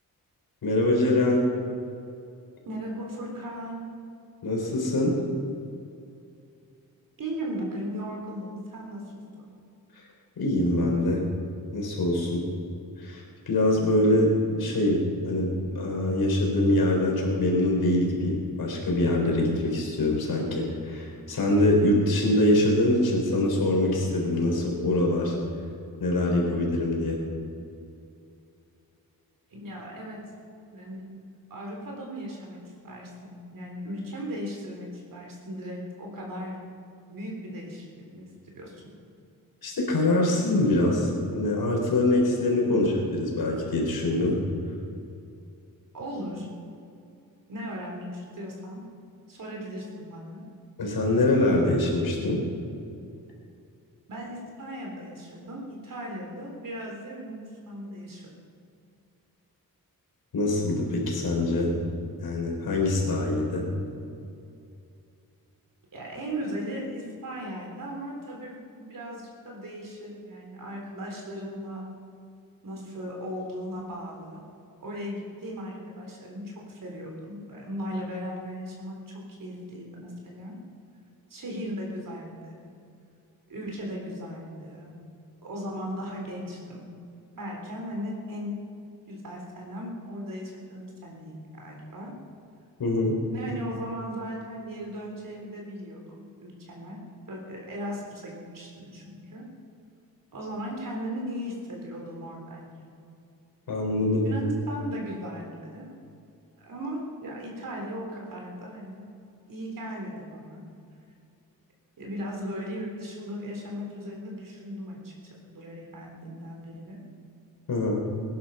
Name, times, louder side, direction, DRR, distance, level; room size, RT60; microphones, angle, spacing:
voice 1, 0.6-1.4 4.4-5.2 10.4-11.2 11.7-12.4 13.0-25.4 26.0-27.2 39.6-44.4 50.8-52.4 60.3-61.7 62.2-63.6 92.8-93.2 103.7-104.3 117.7-118.0, left 1 dB, 85° left, -1 dB, 4.3 m, -24 dB
voice 2, 2.6-3.9 7.2-9.5 29.5-30.2 30.7-31.0 31.5-32.6 32.8-36.6 37.1-38.3 38.5-38.8 42.7-42.8 45.9-46.5 47.5-48.8 49.3-50.4 54.1-58.3 65.9-71.9 72.6-74.4 74.8-80.5 81.3-82.7 83.5-85.0 85.4-86.8 87.4-88.5 89.1-92.1 93.3-97.0 97.3-99.4 100.3-102.9 104.2-105.9 106.7-109.1 109.5-110.6 112.0-117.0, equal, 65° right, -1 dB, 3.8 m, -37 dB
21.0 x 11.0 x 5.8 m, 2.6 s
wide cardioid pair, 175°, 36 cm